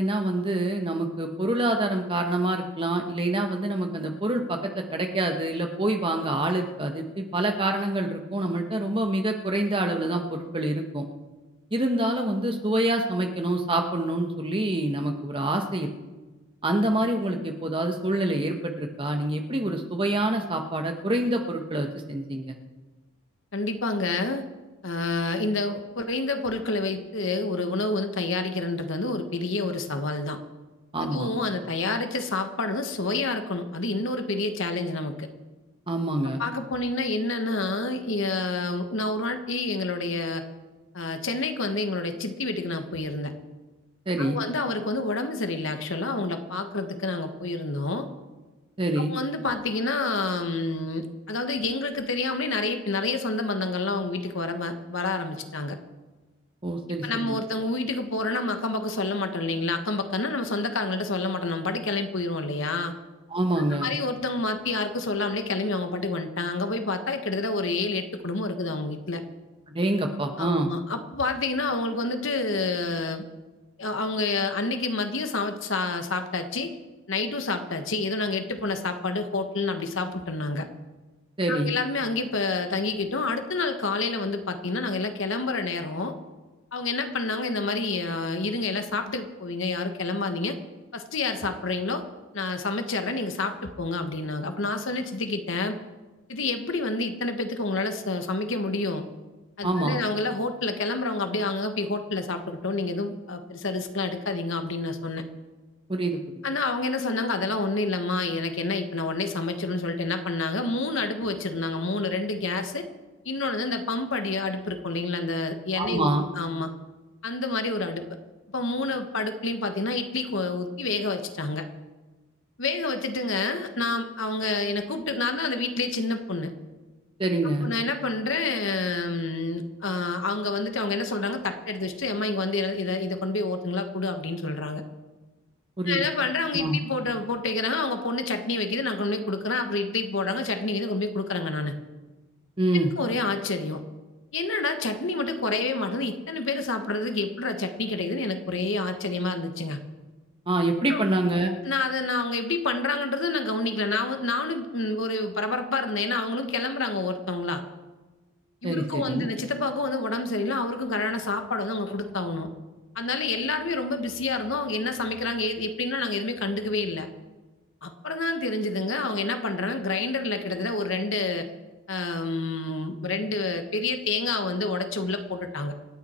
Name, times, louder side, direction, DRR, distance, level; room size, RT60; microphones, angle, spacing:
voice 1, 0.0-11.0 11.7-15.9 16.6-22.6 30.9-31.3 35.9-36.4 44.1-44.4 48.8-49.1 56.6-57.4 63.3-63.9 69.7-70.7 81.4-81.7 99.6-100.0 105.9-106.2 115.8-116.2 127.2-127.7 135.8-136.0 136.5-136.8 142.6-142.9 150.5-151.5 158.6-159.2, right 1 dB, 25° right, 4 dB, 1.2 m, -26 dB
voice 2, 23.5-24.5 24.8-30.4 31.0-35.3 36.4-40.4 40.9-43.3 44.2-48.1 49.1-55.8 57.0-62.9 63.8-69.2 70.4-73.2 73.8-76.7 77.1-80.7 81.5-86.1 86.7-90.6 90.9-92.0 92.3-95.8 96.3-99.0 99.6-105.2 106.4-112.8 113.2-116.7 117.2-118.0 118.5-121.6 122.6-126.5 127.6-134.8 135.9-141.7 143.0-143.8 144.3-149.8 150.9-151.0 151.6-157.6 158.6-162.5 162.9-167.1 167.8-171.5 171.9-175.7, left 3 dB, 60° left, 7 dB, 1.2 m, -28 dB
26.5 x 9.2 x 4.4 m, 1.2 s
head